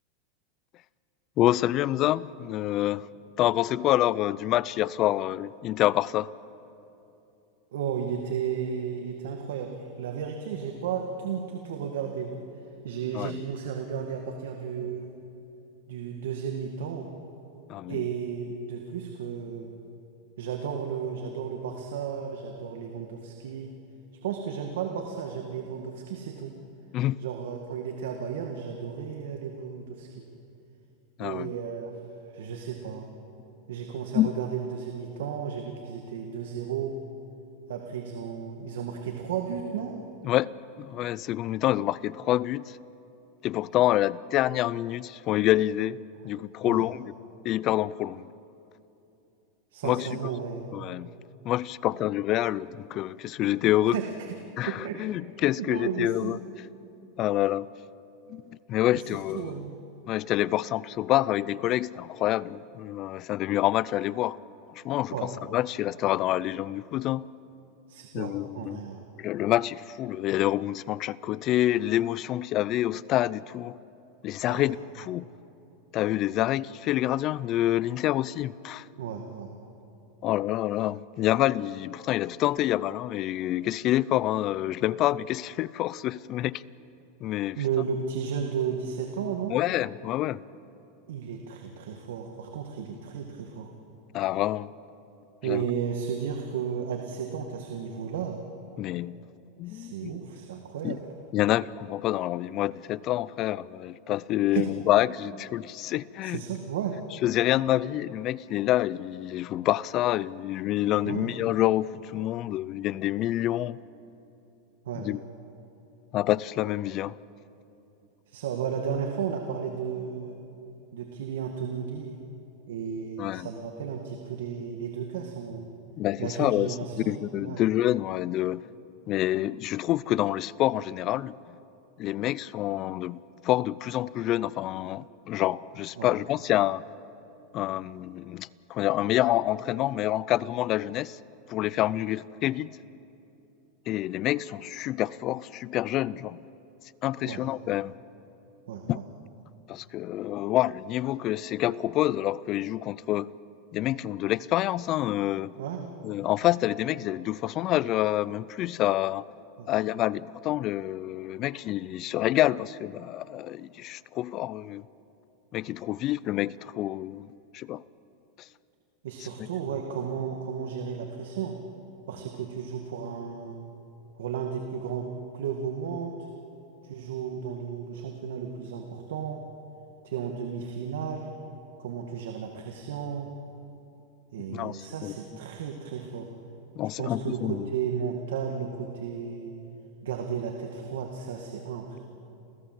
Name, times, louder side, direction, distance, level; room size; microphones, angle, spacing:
voice 1, 1.4-3.1 3.4-6.3 13.1-13.4 17.7-18.1 26.9-27.2 31.2-31.5 34.1-34.3 40.2-40.5 40.8-42.8 43.4-47.1 47.4-48.3 49.8-50.2 50.7-51.1 51.4-54.0 54.6-56.4 57.2-57.7 58.3-59.6 60.1-64.4 64.8-67.3 68.1-68.8 69.2-73.8 74.2-75.3 75.9-78.9 80.2-86.6 87.2-87.6 89.5-90.4 94.1-94.7 95.4-95.6 98.8-99.2 99.6-100.2 100.8-101.0 101.3-106.4 107.2-113.8 114.9-115.2 116.1-117.2 123.2-123.5 126.0-126.8 127.1-128.6 129.1-131.3 132.0-136.8 137.5-141.2 141.5-142.7 143.9-146.4 147.0-147.9 148.9-149.0 149.7-153.3 153.7-155.5 156.0-159.2 159.7-164.8 165.5-167.3 167.5-167.8 169.4-169.5 184.5-185.2 186.8-187.7, left 14 dB, 35° left, 0.4 m, -27 dB
voice 2, 7.7-12.3 12.8-15.1 15.9-17.1 17.9-19.7 20.4-23.7 24.2-26.6 27.2-30.2 31.2-32.0 32.3-33.1 33.7-37.0 37.7-40.0 46.6-46.9 49.7-50.7 53.9-54.1 54.7-55.0 55.6-56.4 58.9-59.7 65.1-65.3 67.9-69.0 74.5-74.7 79.0-79.5 87.6-89.6 91.1-93.7 95.4-98.4 99.7-101.0 104.5-104.7 106.2-107.0 111.1-111.3 114.9-115.1 118.3-120.4 120.9-122.2 122.7-125.7 126.2-127.6 136.0-136.1 147.3-147.4 148.7-149.1 155.6-155.9 159.6-159.7 169.0-171.6 172.1-173.6 174.2-176.3 176.8-179.4 180.0-181.3 181.8-183.3 184.3-186.3 187.0-189.5 190.0-192.0, right 7 dB, 90° right, 1.8 m, -33 dB
29.0 x 16.5 x 7.6 m
supercardioid pair, 155°, 0 cm